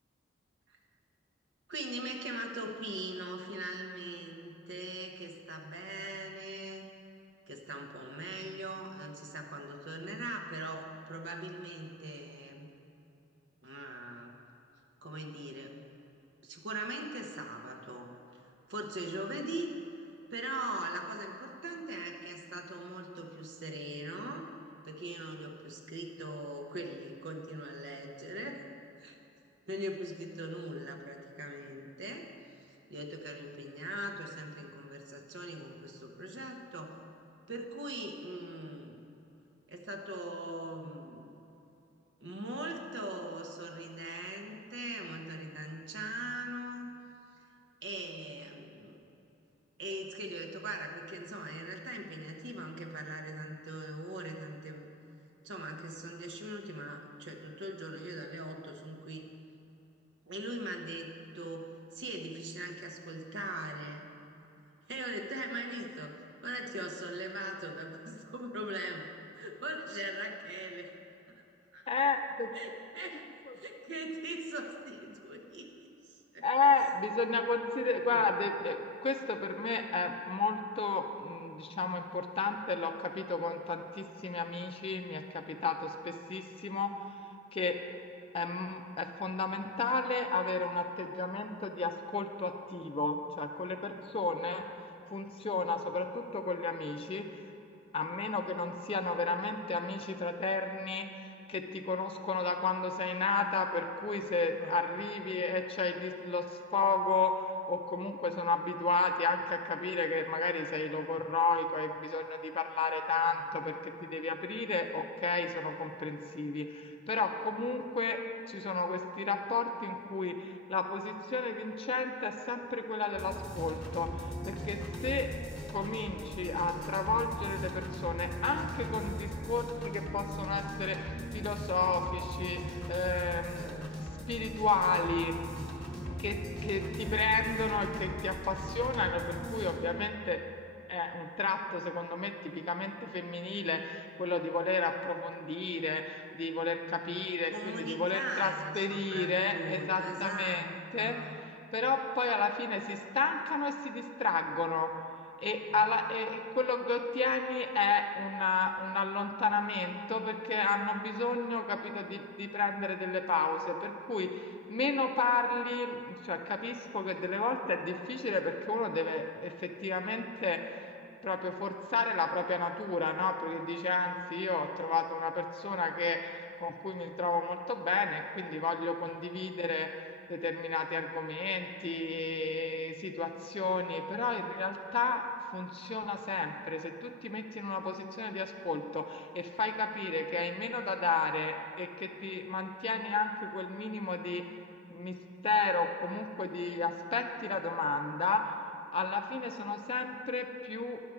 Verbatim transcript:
Quindi mi hai chiamato Pino finalmente, che sta bene, che sta un po' meglio, non si sa quando tornerà, però probabilmente, ah, come dire, sicuramente sabato, forse giovedì, però la cosa importante è che è stato molto più sereno, perché io non gli ho più scritto quelli che continuo a leggere, non gli ho più scritto nulla praticamente. Gli ho detto che ero impegnato, sempre in conversazioni con questo progetto, per cui mm, è stato mm, molto sorridente, molto ridanciano e, e che gli ho detto guarda perché insomma in realtà è impegnativo anche parlare tante ore, tante, insomma anche se sono dieci minuti ma cioè tutto il giorno io dalle otto sono qui e lui mi ha detto, sì, è difficile anche ascoltare. E io ho detto, eh, ma hai visto? Ora ti ho sollevato da questo problema. Ora c'è Rachele Eh, che ti sostituisce. eh, bisogna considerare, guarda, de- de- questo per me è molto, mh, diciamo, importante, l'ho capito con tantissimi amici, mi è capitato spessissimo che è, m- è fondamentale avere un atteggiamento di ascolto attivo, cioè con le persone funziona, soprattutto con gli amici, a meno che non siano veramente amici fraterni che ti conoscono da quando sei nata, per cui se arrivi e c'hai di- lo sfogo o comunque sono abituati anche a capire che magari sei logorroico e hai bisogno di parlare tanto perché ti devi aprire, ok, sono comprensivi. Però comunque ci sono questi rapporti in cui la posizione vincente è sempre quella dell'ascolto, perché se cominci a travolgere le persone anche con discorsi che possono essere filosofici, ehm, spirituali, che, che ti prendono e che ti appassionano, per cui ovviamente è un tratto secondo me tipicamente femminile quello di voler approfondire, di voler capire, quindi di voler Comunicare trasferire soprattutto, esattamente, esatto. però poi alla fine si stancano e si distraggono e, alla- e quello che ottieni è una- un allontanamento perché hanno bisogno, capito, di, di prendere delle pause, per cui meno parli, cioè capisco che delle volte è difficile perché uno deve effettivamente proprio forzare la propria natura, no? Perché dice anzi io ho trovato una persona che, con cui mi trovo molto bene e quindi voglio condividere determinati argomenti, situazioni, però in realtà funziona sempre. Se tu ti metti in una posizione di ascolto e fai capire che hai meno da dare e che ti mantieni anche quel minimo di mistero o comunque di aspetti la domanda, alla fine sono sempre più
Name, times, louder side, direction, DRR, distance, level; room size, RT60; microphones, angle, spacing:
voice 1, 1.7-6.8 7.5-12.7 13.6-14.3 15.0-15.7 16.4-18.1 18.7-19.7 20.3-24.5 24.8-28.6 29.0-29.2 29.7-32.3 32.9-37.0 37.5-39.0 39.7-41.3 42.2-46.9 47.8-49.0 49.8-54.9 55.4-59.2 60.3-64.1 64.9-66.1 66.4-69.1 69.3-70.9 71.3-71.4 71.7-71.9 72.5-73.2 73.6-75.9 76.3-76.5 78.1-78.2 104.6-104.7 113.2-113.7 125.0-125.1 144.5-144.6 146.6-147.1 147.5-151.4 155.7-155.9 179.0-179.2, right 1 dB, 75° right, 3 dB, 1.0 m, -41 dB
voice 2, 71.9-72.5 73.5-73.6 76.4-87.0 87.5-87.8 88.3-94.7 95.1-97.3 97.9-101.1 101.5-106.5 106.7-118.2 118.5-125.3 125.7-135.3 136.2-140.4 140.9-151.2 151.7-154.9 155.4-170.8 171.2-179.9 180.3-185.2 185.5-194.4 194.9-195.2 195.4-198.6 198.9-201.0, left 4 dB, 30° left, 7 dB, 0.5 m, -32 dB
sound 1, 123.1-139.8, equal, 5° left, 1.2 m, -40 dB
11.0 x 6.5 x 4.7 m, 2.9 s
head